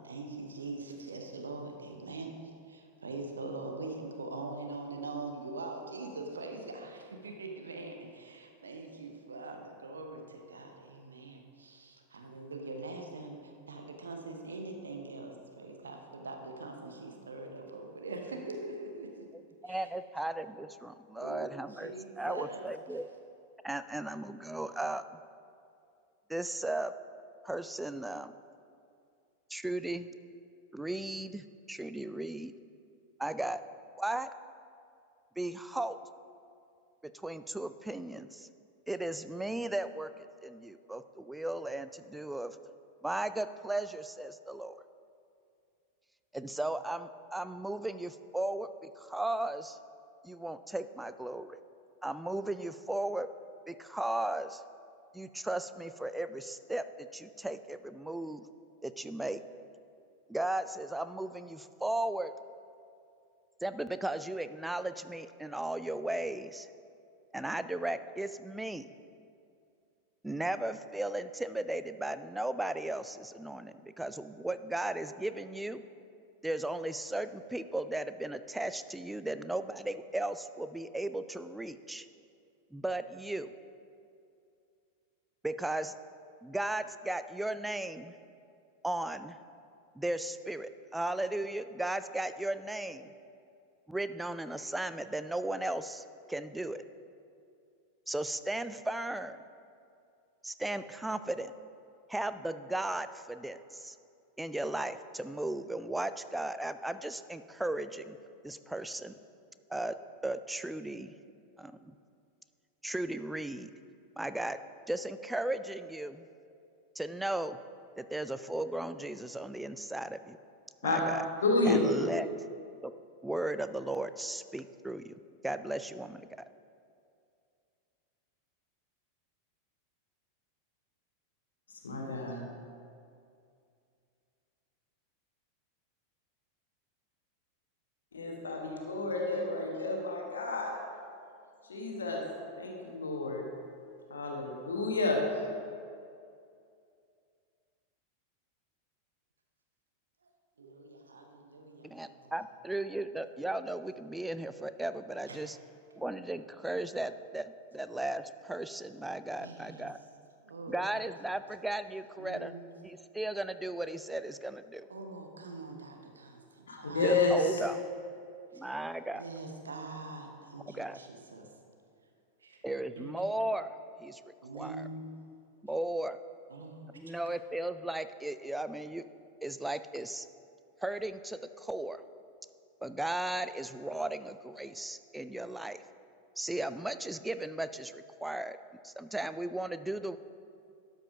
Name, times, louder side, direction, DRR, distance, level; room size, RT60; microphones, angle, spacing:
voice 1, 0.0-2.3 2.7-19.3 19.6-19.9 21.2-22.7 150.6-152.3 155.3-155.4 159.4-159.9 160.4-160.7 162.2-162.7 164.9-167.5 168.5-168.7 169.1-171.5 172.4-172.6 172.9-173.1 174.4-175.3 176.5-177.1, right 3 dB, 70° right, 4 dB, 0.9 m, -43 dB
voice 2, 19.6-23.0 23.6-25.0 26.3-26.9 27.4-28.3 29.5-30.1 30.7-32.5 33.2-33.6 34.0-34.3 35.4-36.0 37.0-38.5 38.9-40.1 40.4-42.6 43.0-44.8 46.3-49.8 50.2-51.6 52.0-53.3 53.7-54.6 55.1-58.5 58.8-59.4 60.3-62.3 63.6-66.7 67.3-68.9 70.2-75.8 76.4-82.1 82.7-83.5 85.4-85.9 86.4-88.1 88.8-89.4 90.0-93.1 93.9-96.8 98.1-99.4 100.4-101.5 102.1-104.0 104.4-108.2 108.4-109.1 109.7-110.0 110.2-111.1 111.6-111.9 112.8-113.7 114.2-114.6 114.9-116.2 117.0-117.6 118.0-120.4 120.8-121.3 121.7-122.3 122.8-122.9 123.2-125.1 125.4-126.2 151.8-155.6 155.9-160.0 160.7-162.5 162.8-164.9 167.0-167.8 168.5-169.2 170.7-171.0 172.6-174.9 175.6-176.2 176.9-179.0 179.4-180.3 180.8-182.0 182.8-185.8 186.4-188.6 188.8-190.2, right 1 dB, 5° right, 12 dB, 0.3 m, -36 dB
voice 3, 121.4-121.8 131.8-132.4 138.1-140.8 141.7-142.2 142.6-143.4 144.1-145.2 166.7-167.6, left 3 dB, 70° left, 1 dB, 1.2 m, -30 dB
12.5 x 5.3 x 4.8 m, 2.4 s
figure-of-eight pair, 90°, 0 cm